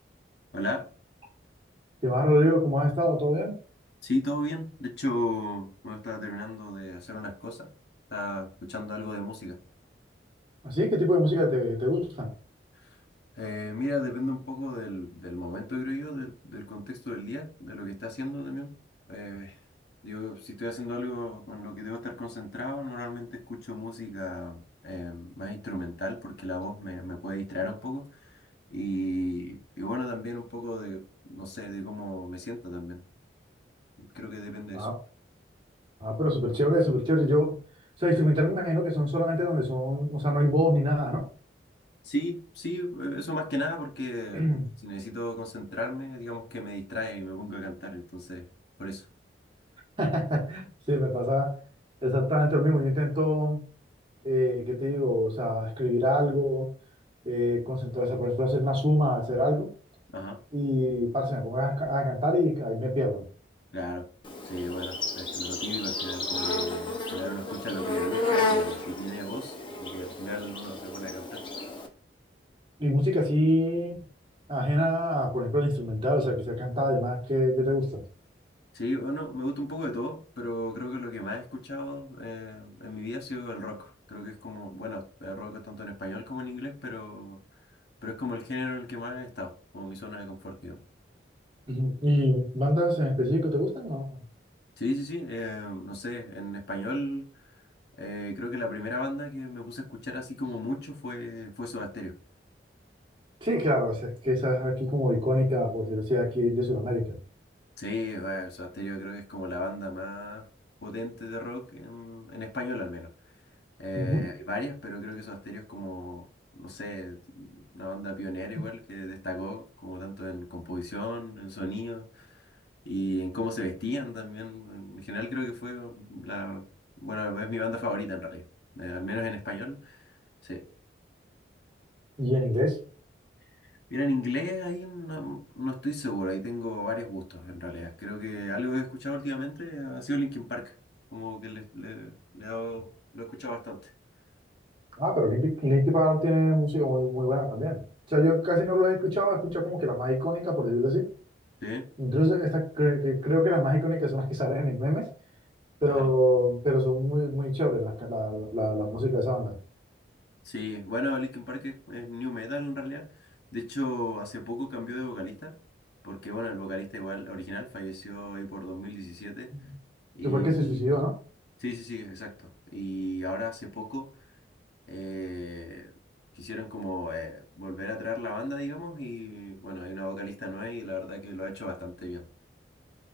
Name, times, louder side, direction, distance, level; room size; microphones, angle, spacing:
voice 1, 0.5-0.9 4.0-7.7 8.1-9.6 12.8-13.0 13.3-18.8 19.1-19.5 20.0-28.4 28.7-33.0 34.0-34.9 42.0-48.5 48.8-49.1 60.1-60.4 63.7-64.1 64.4-71.4 78.7-87.4 88.0-90.8 94.8-97.3 98.0-102.2 107.8-110.5 110.8-113.1 113.8-116.3 116.5-122.4 122.8-126.7 127.0-128.4 128.8-130.0 130.4-130.7 133.9-140.7 141.1-142.9 143.1-143.9 151.6-151.9 155.9-156.1 160.4-165.6 166.0-169.5 170.1-171.0 171.6-174.1 174.9-175.9 176.3-182.3, left 1 dB, 65° left, 0.9 m, -35 dB
voice 2, 2.0-3.6 10.6-12.3 34.7-34.9 36.0-37.6 38.0-41.2 44.3-44.6 50.0-51.5 52.0-53.6 54.2-56.7 57.2-59.7 60.5-63.2 72.8-74.0 74.5-78.0 91.7-94.2 103.4-107.2 113.9-114.3 132.2-132.8 145.0-147.8 148.1-151.1 152.0-155.1 155.8-159.6 169.5-169.7 170.2-171.1, equal, 30° right, 1.4 m, -25 dB
Insect, 64.2-71.9, left 3 dB, 25° left, 0.7 m, -32 dB
4.1 x 4.0 x 2.5 m
head